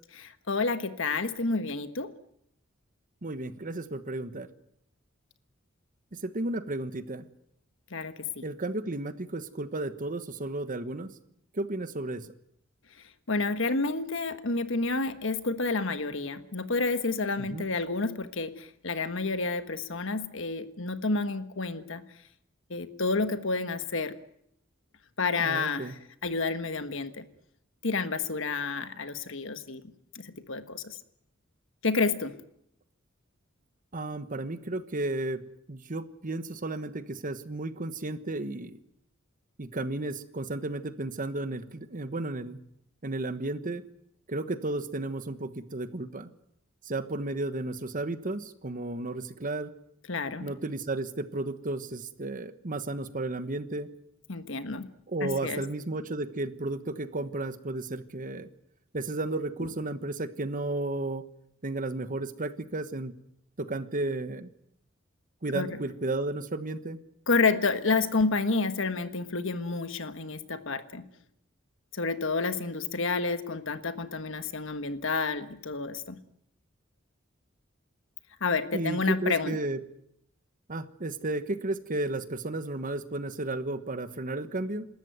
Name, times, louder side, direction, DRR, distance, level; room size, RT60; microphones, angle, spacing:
voice 1, 0.2-2.1 7.9-8.4 13.3-22.0 22.7-24.1 25.2-25.9 26.2-27.2 27.8-29.8 30.1-31.0 31.8-32.4 50.1-50.5 54.3-54.9 55.2-55.6 65.5-65.7 67.3-71.0 71.9-76.2 78.4-79.6, left 3 dB, 70° left, 10 dB, 1.4 m, -29 dB
voice 2, 3.2-4.5 6.2-7.3 8.4-11.1 11.5-12.3 17.4-17.6 25.4-25.9 33.9-38.8 39.6-42.6 43.0-43.8 44.3-46.3 46.9-49.7 50.4-53.9 55.1-58.5 58.9-61.2 61.6-63.1 63.6-64.5 65.4-67.0 78.7-79.8 80.7-84.9, right 2 dB, 45° right, 12 dB, 1.2 m, -33 dB
26.5 x 13.5 x 9.4 m, 0.75 s
head